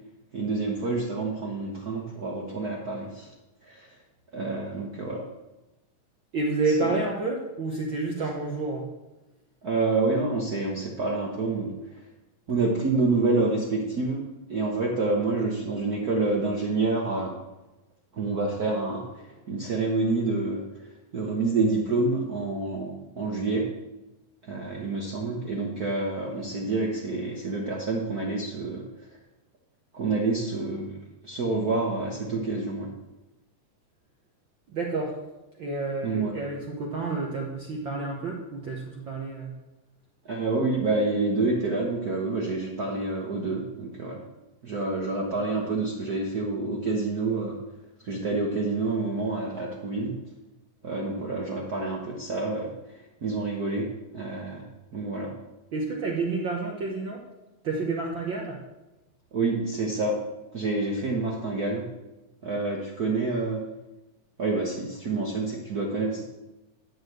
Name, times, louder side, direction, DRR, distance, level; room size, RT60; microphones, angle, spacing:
voice 1, 0.3-3.3 3.6-3.9 4.3-5.2 6.8-7.0 9.6-11.8 12.5-17.4 18.1-20.9 21.1-23.7 24.4-28.8 29.9-31.0 31.2-32.9 36.0-36.4 40.2-44.2 44.6-47.6 48.0-50.1 50.8-52.7 53.2-54.6 54.9-55.3 59.3-60.2 60.5-61.9 62.4-63.6 64.4-66.3, right 3 dB, 90° right, -2 dB, 0.8 m, -28 dB
voice 2, 6.3-8.8 34.7-35.1 35.6-39.5 55.7-57.2 57.6-58.6, right 3 dB, 60° right, -1 dB, 1.3 m, -29 dB
11.0 x 4.8 x 7.9 m, 1.0 s
omnidirectional pair, 3.7 m